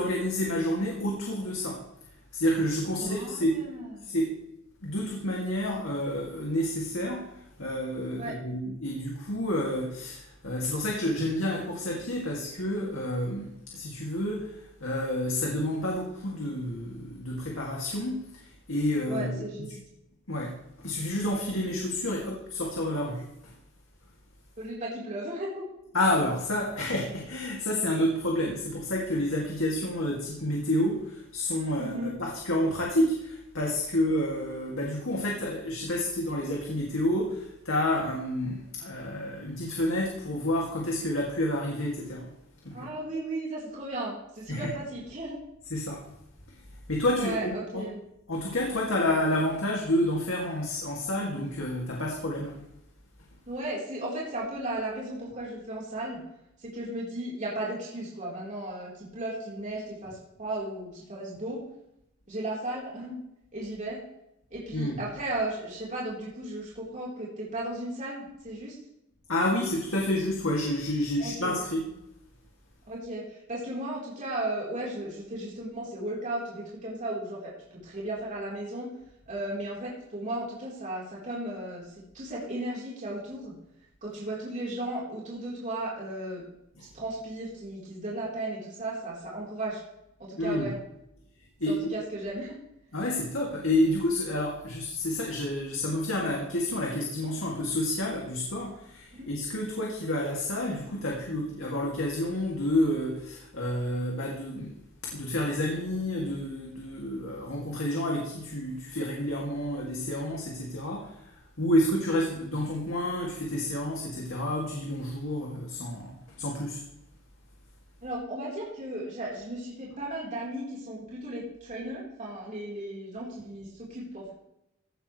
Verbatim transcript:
organiser ma journée autour de ça. C'est-à-dire que je considère que c'est, c'est de toute manière euh, nécessaire. Euh, ouais. Et du coup, euh, euh, c'est pour ça que j'aime bien la course à pied parce que, euh, si tu veux, euh, ça ne demande pas beaucoup de, de préparation. Et, euh, ouais, c'est juste. Ouais. Il suffit juste d'enfiler mes chaussures et hop, sortir de la rue. Faut juste pas qu'il pleuve. Ah, alors ça, ça c'est un autre problème. C'est pour ça que les applications euh, type météo sont euh, particulièrement pratiques parce que, euh, bah, du coup, en fait, je sais pas si c'était dans les applis météo, tu as euh, euh, une petite fenêtre pour voir quand est-ce que la pluie va arriver, et cetera. Ah oui, oui, ça c'est trop bien. C'est super pratique. C'est ça. Mais toi, tu... Ouais, okay. En, en tout cas, toi, tu as l'avantage de, d'en faire en, en salle, donc euh, tu n'as pas ce problème. Ouais, c'est, en fait, c'est un peu la, la raison pourquoi je le fais en salle. C'est que je me dis, il n'y a pas d'excuse, quoi. Maintenant, euh, qu'il pleuve, qu'il neige, qu'il fasse froid ou qu'il fasse beau, j'ai la salle et j'y vais. Et puis mmh. après, euh, je, je sais pas, donc du coup, je, je comprends que tu n'es pas dans une salle, c'est juste? Ah oui, c'est tout à fait juste, ouais, je ne suis pas inscrit. Ok, parce que moi, en tout cas, euh, ouais, je, je fais justement ces workouts ou des trucs comme ça où genre, tu peux très bien faire à la maison. Euh, mais en fait, pour moi, en tout cas, ça, ça comme, euh, c'est toute cette énergie qu'il y a autour. Quand tu vois tous les gens autour de toi euh, qui transpirent, qui, qui se donnent la peine et tout ça, ça, ça encourage. En tout cas, mmh. ouais. C'est et... en tout cas ce que j'aime. Ah ouais, c'est top. Et du coup, alors, je, c'est ça, je, ça me vient à la question, à la dimension un peu sociale du sport. Est-ce que toi qui vas à la salle, du coup, tu as pu avoir l'occasion de, euh, bah de, de faire des amis, de, de rencontrer des gens avec qui tu, tu fais régulièrement des séances, et cetera. Ou est-ce que tu restes dans ton coin, tu fais tes séances, et cetera, ou tu dis bonjour sans, sans plus? Alors, on va dire que je me suis fait pas mal d'amis qui sont plutôt les trainers, enfin les, les gens qui s'occupent pour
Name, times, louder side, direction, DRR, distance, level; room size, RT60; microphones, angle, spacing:
voice 1, 0.0-1.9 2.3-3.7 4.0-4.4 4.8-19.8 20.3-23.5 25.9-42.3 42.6-43.0 44.5-44.7 45.7-46.1 46.9-47.8 48.3-52.6 64.7-65.0 69.3-71.9 86.8-86.9 90.4-90.7 91.6-91.9 92.9-104.8 105.0-116.8, left 1 dB, 85° left, -2 dB, 2.5 m, -29 dB
voice 2, 3.0-4.1 8.2-8.3 19.1-19.8 24.6-25.6 31.8-32.1 42.7-45.4 47.2-48.0 53.5-56.2 56.6-61.6 62.3-63.2 63.5-64.0 64.5-68.8 71.2-71.6 72.9-77.5 77.8-78.9 79.3-81.9 82.1-83.5 84.0-86.4 86.8-89.8 90.2-90.8 91.7-92.6 99.1-99.3 118.0-124.3, right 1 dB, 40° right, -5 dB, 4.1 m, -35 dB
16.5 x 11.0 x 3.3 m, 0.82 s
head